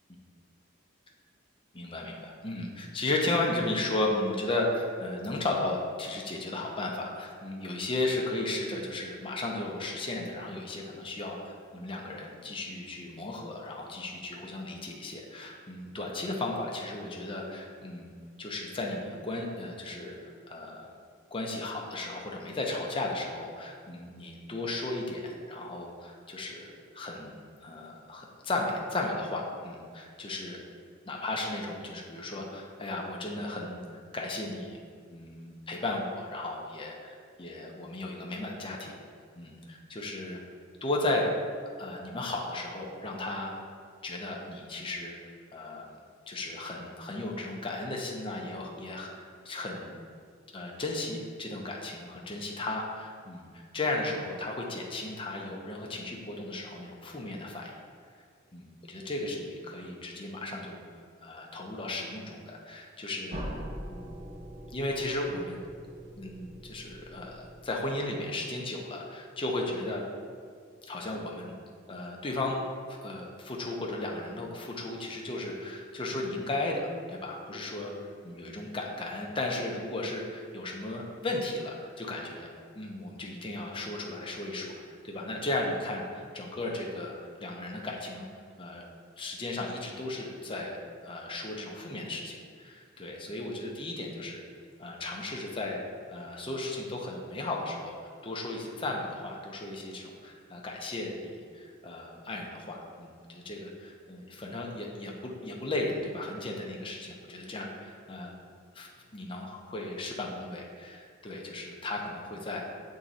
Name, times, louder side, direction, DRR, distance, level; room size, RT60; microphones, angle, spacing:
voice 1, 1.7-20.2 20.5-20.9 21.3-30.6 31.1-33.8 34.1-34.8 35.1-38.9 39.4-40.4 40.8-41.3 41.8-43.5 44.0-45.2 45.5-46.0 46.3-50.0 50.5-57.8 58.5-60.8 61.2-64.2 64.7-65.6 66.2-70.0 70.8-71.5 71.9-72.6 72.9-76.8 77.1-77.9 78.2-82.5 82.8-84.7 85.0-88.3 88.6-88.9 89.2-90.8 91.0-94.4 94.8-95.8 96.1-98.0 98.2-108.4 108.7-112.6, left 2 dB, 25° left, 0 dB, 0.8 m, -35 dB
sound 1, 63.3-68.1, equal, 35° right, 0.7 m, -42 dB
7.5 x 3.7 x 4.1 m, 2.1 s
head